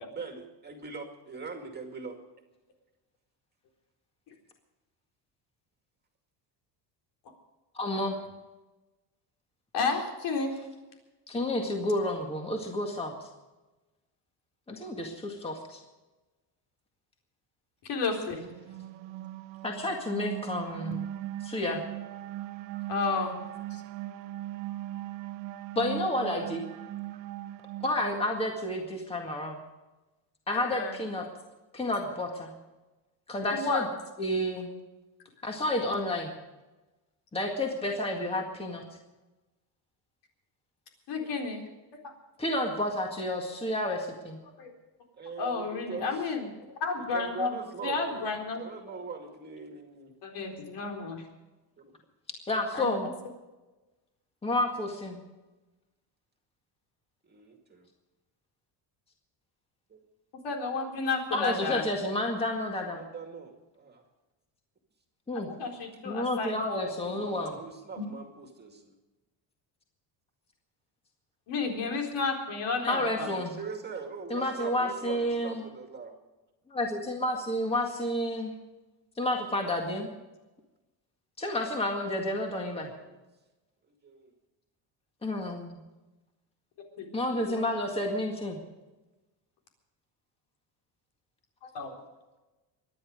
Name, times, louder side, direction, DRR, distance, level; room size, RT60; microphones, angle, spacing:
voice 1, 0.0-2.2 22.7-22.8 45.2-46.3 47.0-48.3 48.5-50.1 51.8-52.0 57.2-57.9 59.9-60.0 62.9-64.0 67.1-69.0 73.0-76.1 82.5-83.1 84.0-84.3, right 4 dB, 25° right, 4 dB, 2.2 m, -42 dB
voice 2, 7.7-8.2 11.3-13.3 14.7-15.8 19.6-21.1 21.4-21.8 25.8-26.6 27.8-29.6 30.5-31.3 31.7-32.5 33.3-33.9 34.2-34.7 35.4-36.3 37.3-38.9 42.4-44.4 52.5-53.1 54.4-55.2 61.3-63.0 65.3-65.5 66.0-67.6 72.9-73.6 74.3-75.6 76.7-78.5 79.2-80.1 81.4-82.9 85.2-85.8 87.1-88.6, left 1 dB, 15° left, 2 dB, 1.9 m, -30 dB
voice 3, 9.7-10.5 17.8-18.4 22.9-23.4 23.7-23.8 30.7-31.0 33.5-33.8 41.1-41.6 42.0-42.1 44.6-44.7 45.4-46.5 46.8-47.5 47.8-48.6 50.2-51.2 52.7-52.9 60.4-61.8 65.5-66.9 71.5-73.3 87.0-87.1 87.4-87.6 91.6-91.9, left 4 dB, 65° left, 2 dB, 4.1 m, -31 dB
sound 1, 18.3-28.8, right 14 dB, 80° right, 1.0 m, -39 dB
24.5 x 10.5 x 5.1 m, 1.1 s
cardioid pair, 155°, 43 cm